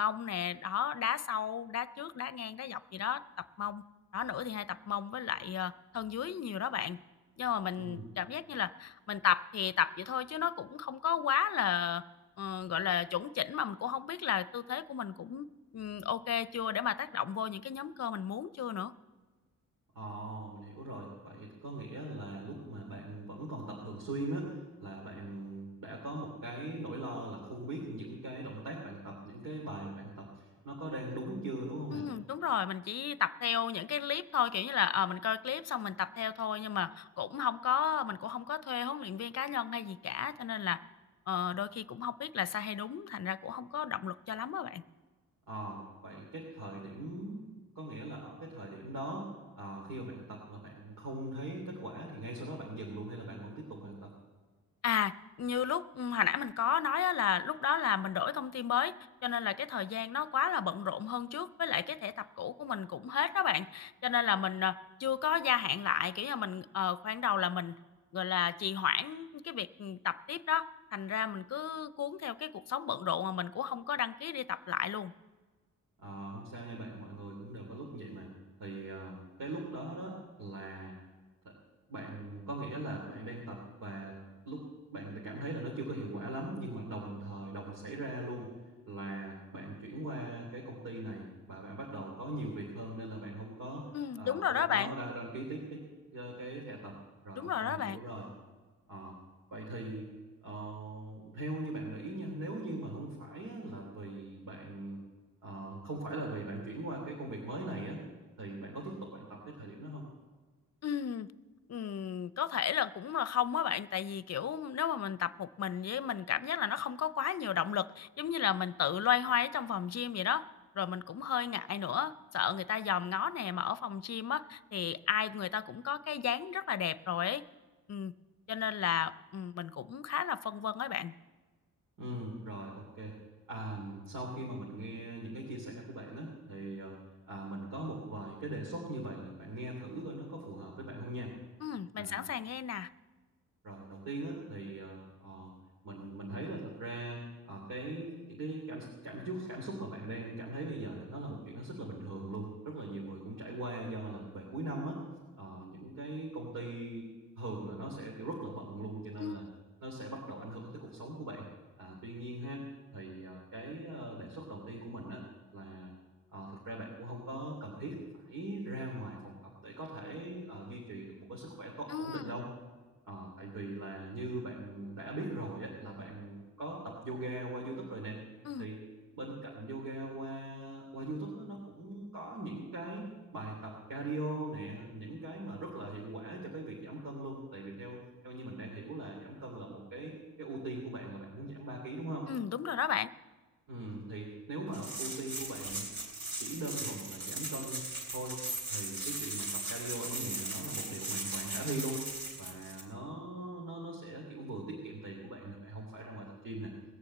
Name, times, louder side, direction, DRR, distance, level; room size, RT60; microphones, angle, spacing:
voice 1, 0.0-3.8 4.1-7.0 7.4-12.0 12.4-15.5 15.7-18.9 31.9-40.8 41.3-44.8 54.8-58.9 59.2-67.8 68.1-75.1 93.9-94.9 97.4-98.0 110.8-111.3 111.7-120.4 120.8-127.4 127.9-128.1 128.5-131.1 141.6-142.9 159.2-159.4 171.9-172.4 178.4-178.7 192.3-193.1, left 9 dB, 50° left, 17 dB, 0.6 m, -33 dB
voice 2, 19.9-32.1 45.5-47.4 47.7-49.3 49.5-54.1 76.0-78.3 78.6-80.9 81.4-81.6 81.9-84.2 84.4-84.6 84.9-88.5 88.9-93.9 94.2-95.8 96.1-97.0 97.2-98.3 98.9-99.1 99.5-100.1 100.4-105.0 105.4-108.0 108.4-110.0 132.0-133.2 133.5-137.0 137.3-141.3 142.0-142.3 143.6-145.5 145.8-155.0 155.4-157.0 157.4-159.4 159.8-161.5 161.8-162.6 162.9-165.2 165.5-165.9 166.3-169.3 169.6-172.5 173.0-178.2 178.6-178.8 179.1-183.1 183.3-188.0 188.2-192.3 193.7-195.9 196.4-197.8 198.1-198.4 198.7-202.0 202.4-206.7, right 1 dB, 85° right, -3 dB, 3.3 m, -41 dB
sound 1, 194.7-202.8, right 2 dB, 65° right, 3.8 m, -38 dB
20.5 x 7.2 x 7.9 m, 1.3 s
cardioid pair, 65°, 32 cm